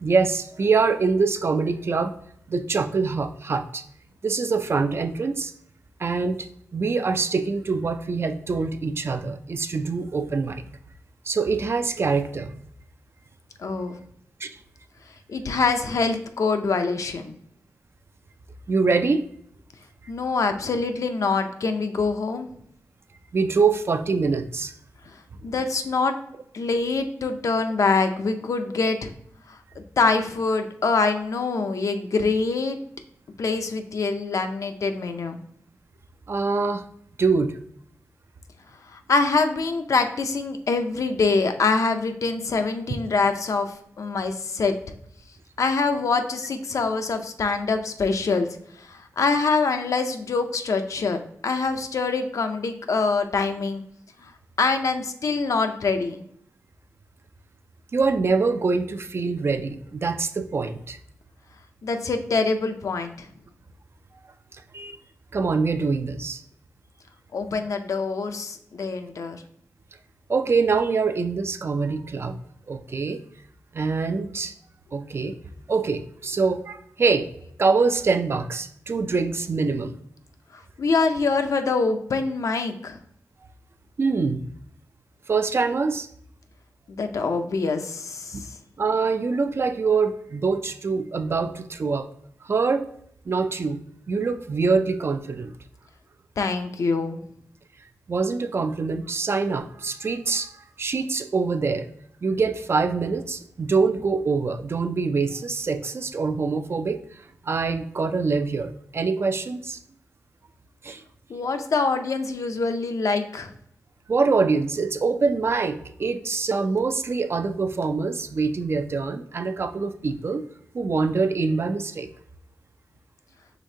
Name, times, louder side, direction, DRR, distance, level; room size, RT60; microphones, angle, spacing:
voice 1, 0.0-2.1 2.5-3.8 4.2-5.5 6.0-6.5 6.7-10.6 11.3-12.6 14.4-14.5 18.7-19.3 23.3-24.7 25.6-25.7 36.3-36.8 37.2-37.6 57.9-61.0 64.7-65.0 65.3-66.4 70.3-72.4 72.7-73.2 73.7-74.5 74.9-75.4 75.7-77.3 77.6-80.0 84.0-84.5 85.3-86.1 88.8-92.1 92.4-92.9 93.3-93.8 94.1-95.5 98.1-100.5 100.8-101.9 102.2-107.0 107.4-109.8 110.8-111.0 114.1-120.5 120.7-122.1, right 4 dB, 45° right, 9 dB, 0.3 m, -24 dB
voice 2, 13.6-14.0 15.3-17.3 20.1-22.5 25.4-26.1 26.5-29.1 29.5-29.6 30.0-32.8 33.4-35.4 38.9-44.7 45.6-48.5 48.9-53.8 54.2-54.3 54.6-56.2 61.8-63.3 67.3-69.4 75.2-75.3 80.8-83.0 86.9-88.5 96.4-97.2 111.3-113.5, left 4 dB, 65° left, 7 dB, 0.5 m, -24 dB
5.0 x 3.5 x 2.7 m, 0.69 s
wide cardioid pair, 105°, 6 cm